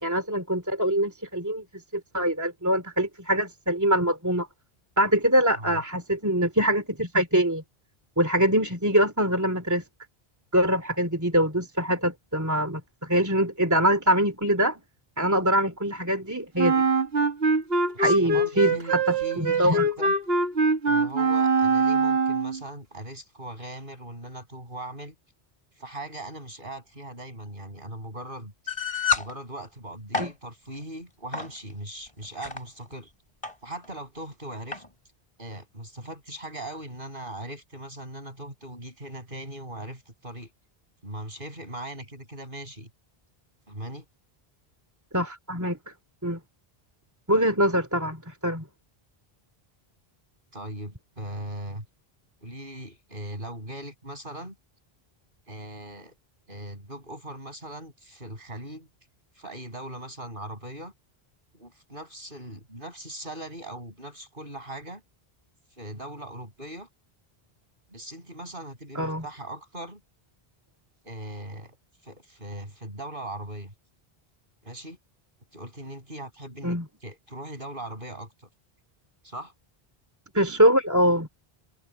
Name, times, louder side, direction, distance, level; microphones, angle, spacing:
voice 1, 0.0-1.6 1.9-4.5 5.0-7.6 8.2-9.8 10.5-14.8 15.2-16.9 18.0-19.9 30.2-30.3 45.1-45.9 46.2-46.4 47.3-48.6 68.9-69.2 76.6-76.8 80.3-81.3, right 1 dB, 15° right, 2.6 m, -24 dB
Wind instrument woodwind instrument, 16.6-22.6, right 3 dB, 75° right, 2.3 m, -23 dB
voice 2, 17.9-20.1 20.8-25.1 25.8-28.5 29.1-33.1 33.6-34.8 35.4-40.5 41.0-42.9 43.7-44.0 50.5-51.9 52.4-54.6 55.5-56.2 56.5-58.9 59.4-60.9 61.5-65.0 65.8-66.9 67.9-70.0 71.0-71.8 72.0-73.7 74.6-75.0 75.5-78.5 79.2-79.5, right 1 dB, 55° right, 8.3 m, -39 dB
sound 1, 28.7-29.3 29.9-30.3 31.3-31.5 32.2-32.6 33.4-33.5 33.8-33.9 34.7-34.9, left 5 dB, 30° left, 3.0 m, -28 dB
omnidirectional pair, 1.0 m